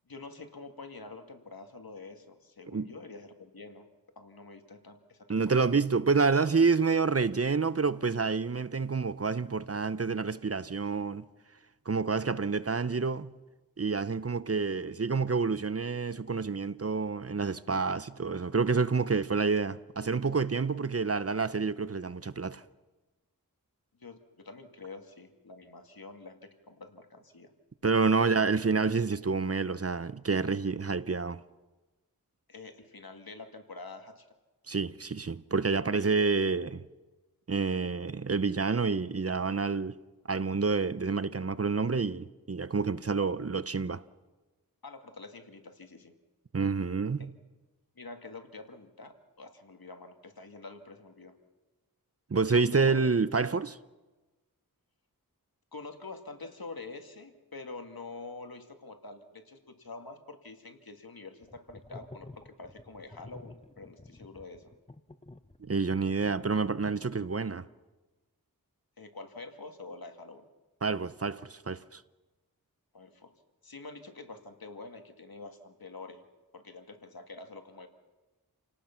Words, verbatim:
Yo no sé cómo pueden llenar la temporada solo de eso. Según yo, debería ser relleno. Aún no me he visto esta, esta ¿No te lo has temporada. visto? Pues la verdad sí es medio relleno, pero pues ahí meten como cosas importantes de la respiración, como cosas que aprende Tanjiro y hacen como que, sí, como que evolucione su conocimiento en las espadas y todo eso. Creo que eso es como que fue la idea, hacer un poco de tiempo porque la verdad la serie yo creo que les da mucha plata. Yo, yo también creo, sí. La animación, la gente que compra esa mercancía. Pero no, ya el final sí, sí estuvo melo, o sea, quedé re hi- hypeado. Eh, el final de la temporada Hachira. Sí, sí, sí, porque ahí aparece eh, el villano y, y ya van al, al mundo de, de ese marica, no me acuerdo el nombre, y, y ya como que empieza lo, lo chimba. Ah, la fortaleza infinita, sí, sí, sí. Eh, Ujú. Mira, ¿qué es lo que te iba a preguntar? Ah, se me olvidó, mano. Te estaba diciendo algo, pero se me olvidó. ¿Vos te viste Cuando el Fire Force? conozco bastante sobre ese, pero no lo he visto como tal. De hecho, he escuchado más porque dicen que ese universo está conectado con otro que parece como de Halloween, pero no estoy seguro de eso. Y yo ni idea, pero me, me han dicho que es buena. Eh, ¿cuál Firefox o la de Halloween? Fire Force, Fire Force, Fire Force. Firefox. Sí me han dicho que es bastante buena y que tiene bastante lore, porque yo antes pensaba que era solo como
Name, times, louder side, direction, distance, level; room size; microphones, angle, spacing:
voice 1, 0.1-3.9 4.2-5.7 24.0-27.5 28.2-28.5 29.2-29.3 32.5-34.4 43.2-43.3 44.8-46.1 48.0-51.4 52.5-53.0 55.7-64.7 69.0-70.4 72.9-73.3 73.6-76.2 76.5-77.9, left 3 dB, 75° left, 2.1 m, -46 dB
voice 2, 5.3-11.3 11.9-13.3 13.8-22.6 27.8-31.4 34.7-36.8 37.5-40.0 40.3-44.0 46.5-47.3 52.3-53.8 65.6-67.7 70.8-72.0, right 4 dB, 40° right, 0.7 m, -28 dB
sound 1, 61.4-67.5, left 2 dB, 15° left, 0.9 m, -51 dB
29.0 x 18.0 x 5.8 m
wide cardioid pair, 45°, 36 cm